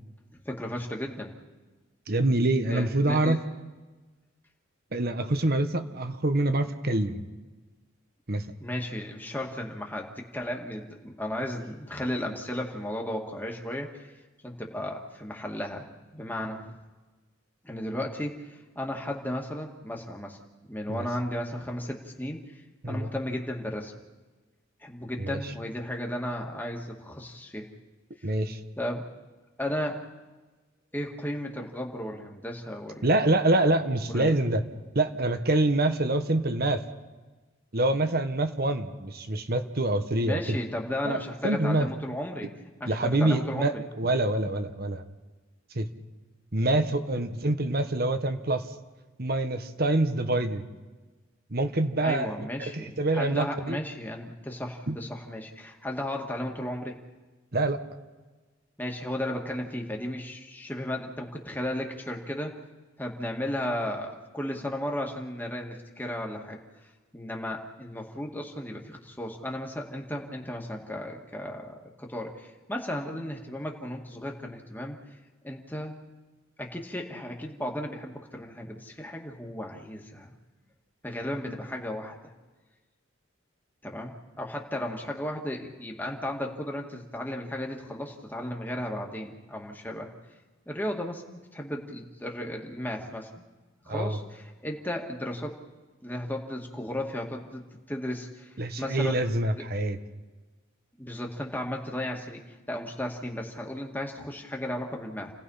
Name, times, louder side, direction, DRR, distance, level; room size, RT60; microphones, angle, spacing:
voice 1, 0.3-1.3 2.7-3.4 8.6-14.1 14.4-15.9 16.1-16.7 17.6-20.4 20.6-23.9 24.8-27.7 28.2-28.3 28.8-29.1 29.6-30.0 30.9-33.1 34.1-34.3 40.2-42.5 42.8-43.8 47.1-47.2 52.0-57.0 58.8-62.5 63.0-66.6 67.1-75.0 75.4-76.0 76.6-80.3 81.0-82.3 83.8-90.1 90.7-91.2 91.5-93.4 93.8-95.6 96.0-97.6 97.9-99.2 99.6-99.7 101.0-105.3, left 1 dB, 10° left, 0 dB, 2.2 m, -34 dB
voice 2, 2.1-3.4 4.9-7.2 8.3-8.4 20.9-21.1 22.8-23.1 25.2-25.4 28.2-28.6 33.0-34.6 34.9-36.8 37.7-40.6 41.0-41.9 42.9-45.0 45.7-45.9 46.5-48.7 49.2-50.6 51.5-52.3 52.7-53.8 54.9-55.0 57.5-57.8 93.9-94.2 98.6-100.0, right 2 dB, 50° right, 9 dB, 1.4 m, -26 dB
29.5 x 18.5 x 5.8 m, 1.3 s
head